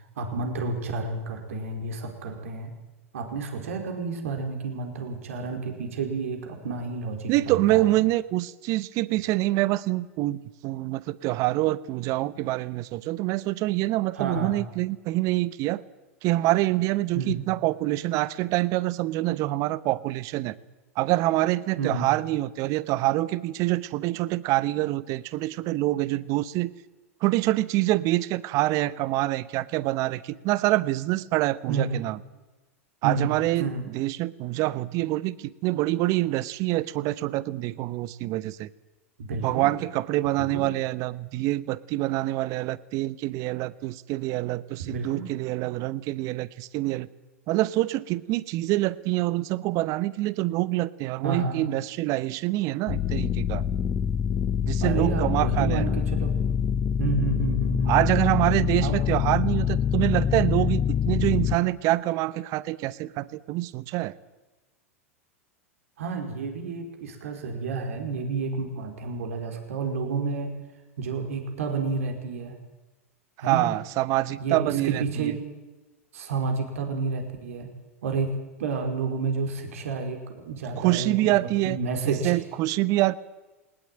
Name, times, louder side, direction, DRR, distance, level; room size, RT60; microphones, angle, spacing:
voice 1, 0.2-2.7 3.1-7.9 14.1-14.6 17.1-17.5 21.8-22.1 31.7-32.1 33.0-33.3 33.6-33.8 39.2-39.7 40.4-40.7 44.8-45.3 51.2-51.6 54.8-56.4 57.0-58.1 58.8-59.0 66.0-70.5 71.0-72.6 73.4-73.6 74.4-75.4 76.1-77.7 78.0-78.3 78.6-82.3, right 4 dB, 70° right, 4 dB, 4.7 m, -30 dB
voice 2, 7.3-15.8 16.2-20.5 21.0-26.7 27.2-32.2 33.0-38.7 39.3-47.1 47.5-53.6 54.7-55.8 57.9-64.1 73.4-75.3 80.8-81.8 82.2-83.2, right 17 dB, 45° right, 18 dB, 1.0 m, -26 dB
Lost Ark Drone (rising), 52.9-61.6, left 8 dB, 30° left, 1.1 m, -25 dB
20.0 x 19.5 x 9.1 m, 1.1 s
hypercardioid pair, 95°, 8 cm